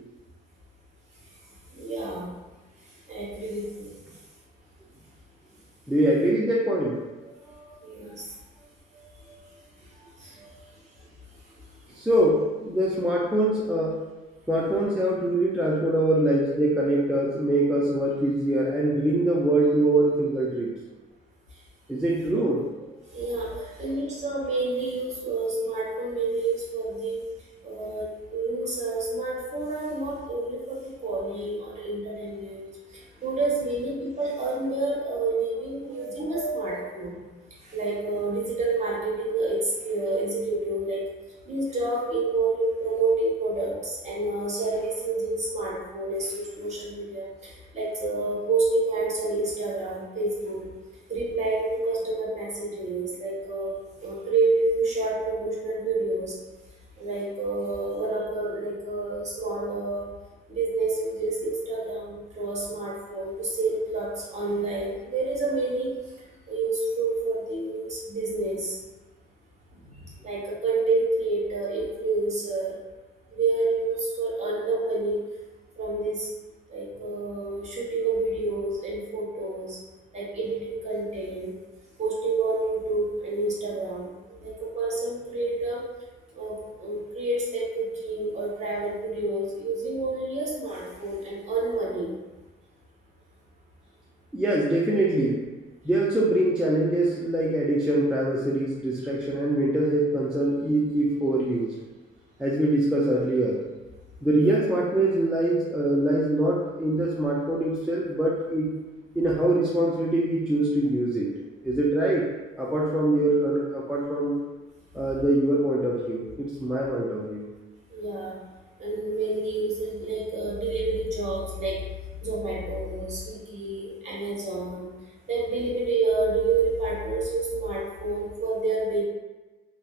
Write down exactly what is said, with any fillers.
Yeah, I agree with you. Do you agree with that point? Yes. So the smartphones, uh, smartphones have truly transformed our lives. They connect us, make us work easier, and bring the world to our fingertips. Is it true? Yeah, and it's uh, mainly used uh, smartphone mainly used for the uh, means, uh, smartphone are not only for the calling or entertainment. Nowadays, many people earn their uh, living using the smartphone, like uh, digital marketing ex- uh, executive, like this job involving promoting products and uh, service using smartphone and so- social media, like uh, posting ads on Instagram, Facebook, replying to customer messages, like uh, uh, creating short promotional videos, like uh, one of the like uh, small uh, business uses Instagram through a smartphone to sell clothes online. There is a many useful for the means business, like a content creator, influencer. They are used for earn the money from this, like uh, shooting of videos and photos, like editing content, posting on YouTube and Instagram. Like a person creator uh, uh, creates like cooking or travel videos using only a smartphone and earn money. Yes, definitely. They also bring challenges like addiction, privacy risk, distraction, and mental health concern i- if overused, as we discussed earlier. The real smartphone lies, uh, lies not in the smartphone itself, but it, in how responsibility we choose to use it. Is it right? Apart from your con- apart from uh, the your point of view, it's my point of view. Yeah, and mainly using like uh, delivery jobs like Zomato, Swiggy, Amazon, like delivery uh, delivery partners use smartphone for their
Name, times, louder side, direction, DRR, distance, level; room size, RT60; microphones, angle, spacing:
voice 1, 1.7-2.3 3.1-3.9 7.8-8.2 10.2-10.3 23.1-27.2 27.6-32.7 33.2-37.2 37.7-41.0 41.5-47.3 47.7-50.7 51.1-53.7 54.0-56.4 57.0-60.1 60.5-65.9 66.5-68.7 70.2-72.8 73.3-75.2 75.8-76.3 76.7-79.8 80.1-81.5 82.0-85.8 86.3-92.1 104.4-104.6 117.9-118.4 118.8-121.8 122.2-124.9 125.3-129.0, right 3 dB, 35° right, -6 dB, 1.0 m, -28 dB
voice 2, 5.9-7.0 7.3-7.7 9.0-9.4 10.4-10.5 11.9-13.9 14.5-20.7 21.9-22.9 23.9-24.0 35.9-36.2 94.3-95.4 95.8-101.7 102.4-103.6 104.2-108.7 109.2-111.3 111.6-112.2 112.6-114.4 114.9-117.5, right 1 dB, 5° right, -6 dB, 0.3 m, -24 dB
2.7 x 2.0 x 2.3 m, 1.1 s
cardioid pair, 90°, 20 cm